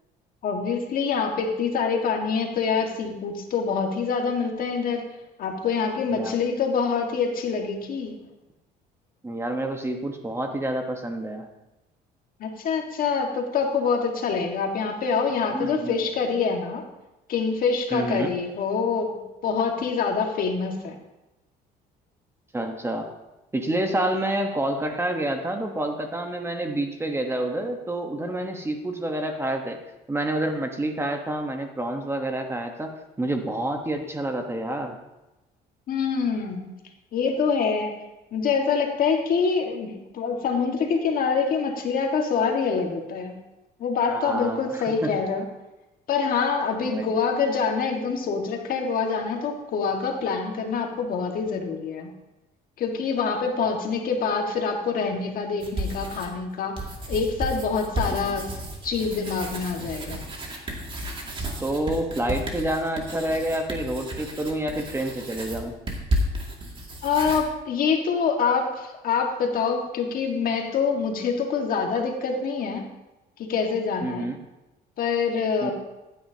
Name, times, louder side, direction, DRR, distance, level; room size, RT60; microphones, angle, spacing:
voice 1, 0.4-5.0 5.4-8.2 12.4-16.8 17.3-21.0 35.9-36.7 37.1-38.0 38.3-43.4 43.8-45.4 46.1-52.1 52.8-58.6 58.8-60.3 67.0-72.9 73.4-74.3 75.0-75.7, left 5 dB, 55° left, 2 dB, 1.7 m, -25 dB
voice 2, 6.1-6.5 9.2-11.5 15.5-15.9 17.9-18.3 22.5-23.1 23.5-29.8 30.1-32.9 33.2-35.0 44.1-45.1 46.8-47.1 58.2-58.3 61.6-65.8 74.0-74.4 75.6-75.7, right 1 dB, 15° right, 4 dB, 1.1 m, -28 dB
sound 1, 55.6-56.4 56.8-67.4, right 1 dB, 30° right, 2.3 m, -32 dB
15.0 x 9.4 x 2.8 m, 1.0 s
cardioid pair, 110°, 17 cm